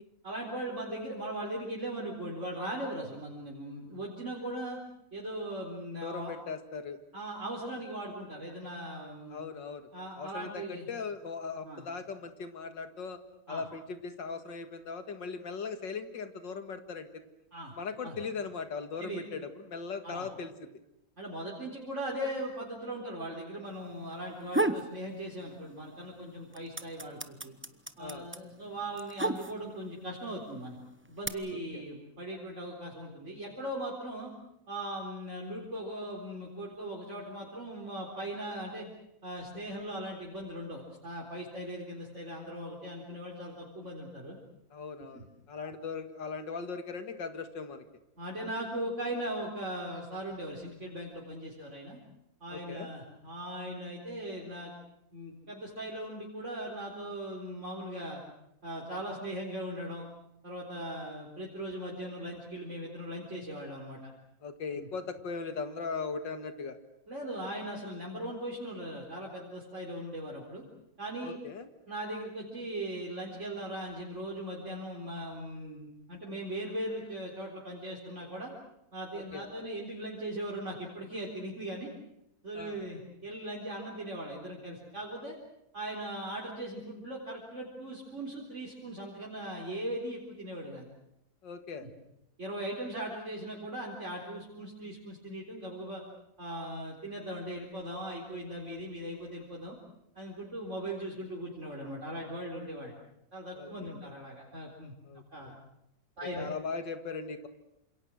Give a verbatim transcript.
అలాంటి వాళ్ళు మన దగ్గర మన వాళ్ళ దగ్గరికి వెళ్ళామనుకోండి, వాళ్ళు రాలేరు అసలు. మన వచ్చినా కూడా ఏదో దూరం పెట్టేస్తారు, అవసరానికి వాడుకుంటారు ఏదైనా. అవును అవును అవసరం తగ్గట్టే అప్పుడు దాకా మంచిగా మాట్లాడుతూ అలా ఫ్రెండ్షిప్ చేసి అవసరం అయిపోయిన తర్వాత మళ్ళీ మెల్లగా సైలెంట్ గా ఎంత దూరం పెడతారంటే మనకు కూడా తెలియదు అనమాట. వాళ్ళు దూరం పెట్టేటప్పుడు మెల్లగా తర్వాత తెలిసింది. అంటే మొదటి నుంచి కూడా అదే పద్ధతిలో ఉంటారు వాళ్ళ దగ్గర. మనం అలాంటి వాళ్ళు స్నేహం చేసామనుకోండి, మనకన్నా కొంచెం పై స్థాయి వాళ్ళకి, సో వాళ్ళని అందుకోవడం కొంచెం కష్టం అవుతుంది, మనకి ఇబ్బంది పడేటువంటి అవకాశం ఉంటుంది. ఎక్కడో మాత్రం నూటికో కోటికో ఒక చోట మాత్రం పైన అంటే స్నేహంలో అలాంటి ఇబ్బందులు ఉండవు. పై స్థాయి లేదు, కింద స్థాయిలో అందరం ఒకటి అనుకునే వాళ్ళు చాలా తక్కువ మంది ఉంటారు. అవునవును అలాంటి దొరి అలాంటి వాళ్ళు దొరికారంటే ఇంకా అదృష్టం మనకి. అంటే నాకు ఒక ఆయన ఒక సార్ ఉండేవారు, సిండికేట్ బ్యాంక్ లో పనిచేసేవారు ఆయన. ఆయన ఆయన అయితే నా పెద్ద స్థాయిలో ఉండి కూడా నాతో మామూలుగా చాలా స్నేహంగా ఉండడం. తర్వాత ప్రతిరోజు మధ్యాహ్నం లంచ్కి వెళ్ళి మేమిద్దరం లంచ్ చేసేవాళ్ళం అనమాట. ఓకే ఎక్కువ తక్కువ లేదు, అందరూ ఒకటే అన్నట్టుగా లేదు. ఆయన అసలు నెంబర్ వన్ పొజిషన్ చాలా పెద్ద స్థాయిలో ఉండేవారు అప్పుడు. కానీ నా దగ్గరికి వచ్చి లంచ్కి వెళ్దారా అని చెప్పి రోజు మధ్యాహ్నం అంటే మేము వేరు వేరు చోట్ల పనిచేస్తున్నా కూడా నాతోనే ఎందుకు లంచ్ చేసేవారు నాకు ఇప్పటికీ అది తెలియదు. కానీ వెళ్ళి లంచ్ అన్నం తినేవాడు ఇద్దరం కలిసి. కాకపోతే ఆయన ఆర్డర్ చేసిన ఫుడ్లో కరెక్ట్గా టూ స్పూన్స్ త్రీ స్పూన్స్ అంతకన్నా ఏది ఎక్కువ తినేవాడు కాదు. ఓకే ఇరవై ఐటమ్స్ ఆర్డర్ చేసినా కూడా అంతే, ఆ టూ స్పూన్స్ త్రీ స్పూన్స్ తినేయటం, గబగబా తినేద్దామంటే వెళ్ళిపోదామా, అయిపోయిందా మీది మీది అయిపోతే వెళ్ళిపోదాం అనుకుంటూ మొబైల్ చూసుకుంటూ కూర్చునేవాడు అనమాట. అలాంటి వాళ్ళు ఉండేవాడు, చాలా తక్కువ మంది ఉంటారు అలాగా. చాలా బాగా చెప్పారండి.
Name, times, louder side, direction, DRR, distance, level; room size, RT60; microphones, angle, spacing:
voice 1, 0.2-4.8 5.1-6.4 7.1-9.4 9.9-10.9 11.6-11.9 13.5-13.6 17.5-17.7 18.0-18.1 19.0-19.2 20.0-20.3 21.2-27.5 28.0-30.8 31.1-34.3 34.7-38.9 39.2-44.4 45.1-45.3 48.2-52.0 52.4-54.7 55.1-58.2 58.6-60.1 60.4-64.1 64.7-64.9 67.1-70.6 71.0-71.4 71.9-78.5 78.9-81.9 82.4-85.4 85.7-90.9 92.4-96.0 96.4-99.8 100.1-102.9 103.3-104.9 105.3-105.5 106.2-106.5, right 1 dB, 40° right, -3 dB, 4.4 m, -39 dB
voice 2, 6.0-7.0 9.3-9.9 10.2-13.2 13.5-17.1 17.7-20.7 28.0-28.3 31.5-31.8 44.7-47.8 52.5-52.9 64.4-66.8 71.2-71.7 79.1-79.5 82.5-82.9 91.4-91.9 103.6-104.1 105.0-105.5 106.4-107.5, left 5 dB, 80° left, 8 dB, 2.6 m, -39 dB
sound 1, 24.2-24.9 25.3-26.0 26.3-29.9 30.6-31.3, right 2 dB, 10° right, 0.7 m, -32 dB
28.5 x 27.0 x 6.3 m, 0.81 s
omnidirectional pair, 2.0 m